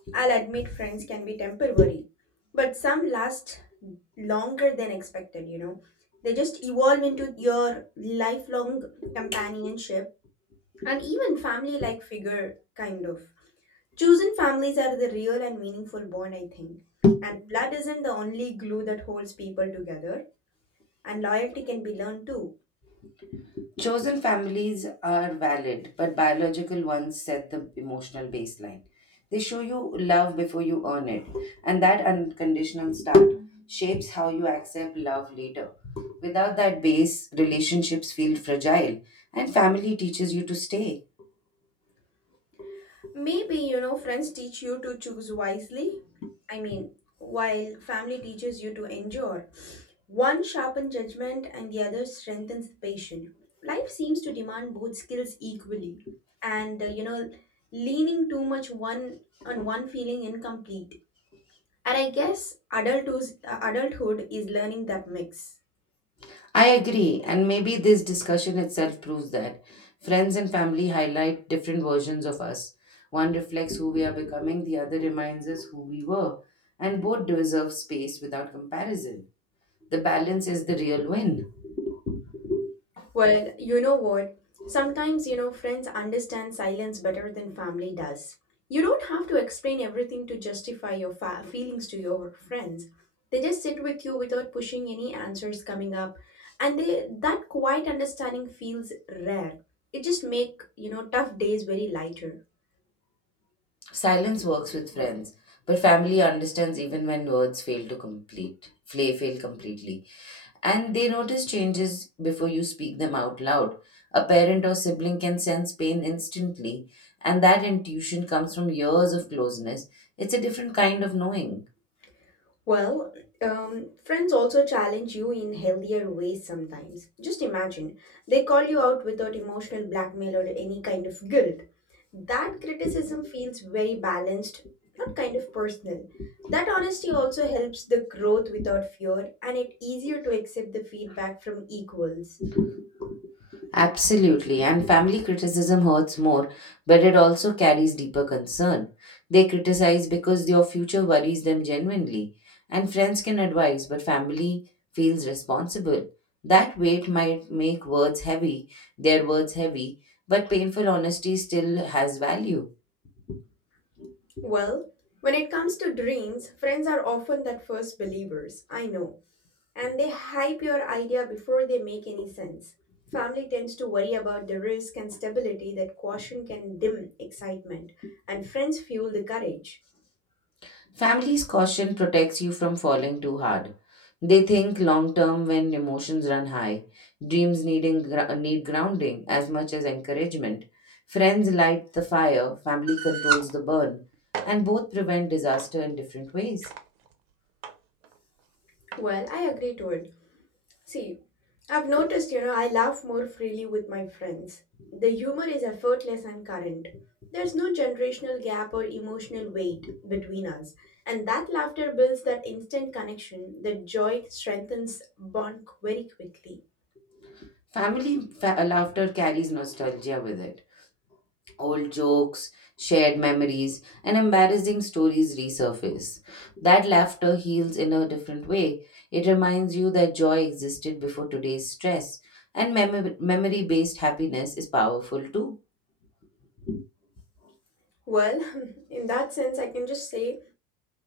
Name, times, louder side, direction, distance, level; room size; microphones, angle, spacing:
voice 1, 0.1-2.0 2.5-5.8 6.2-10.0 10.8-12.5 12.8-13.2 14.0-16.7 17.2-20.2 21.0-22.5 43.1-46.0 46.5-46.9 47.2-49.8 50.1-53.3 53.6-56.0 56.4-57.4 57.7-59.1 59.4-60.9 61.8-65.3 83.1-84.3 84.7-88.3 88.7-92.8 93.3-99.5 99.9-100.5 100.8-102.4 122.7-131.6 132.1-134.5 135.0-136.0 136.5-142.2 164.4-164.8 165.2-169.1 169.7-172.6 173.1-177.1 177.4-177.9 178.3-179.8 199.0-200.1 200.9-201.1 201.7-204.6 204.9-206.9 207.3-210.6 211.1-216.1 216.4-216.6 238.1-240.4, left 1 dB, 65° left, 1.3 m, -28 dB
voice 2, 9.2-9.7 17.0-17.2 23.3-28.8 29.3-35.7 36.0-39.0 39.3-41.0 42.6-42.8 46.7-46.9 59.6-59.7 66.2-72.7 73.1-76.4 76.8-79.2 79.9-83.0 84.6-84.7 103.9-105.3 105.7-108.5 108.9-113.8 114.1-116.8 117.2-119.8 120.2-121.6 132.8-133.0 136.4-136.5 142.5-143.2 143.6-154.6 154.9-156.1 156.4-159.9 160.3-162.7 163.3-163.4 164.0-164.1 164.4-164.5 178.0-178.1 180.6-183.7 184.2-190.6 191.1-194.0 194.4-196.6 217.2-217.3 217.7-220.5 221.6-222.5 222.8-232.2 232.5-235.5 236.7-236.8, left 1 dB, 10° left, 0.4 m, -24 dB
sound 1, 192.9-193.5 194.1-194.5 195.5-195.7 196.4-196.8 197.6-197.7 198.0-198.1 198.9-199.1, right 8 dB, 40° right, 0.5 m, -29 dB
2.7 x 2.1 x 2.6 m
figure-of-eight pair, 80°, 48 cm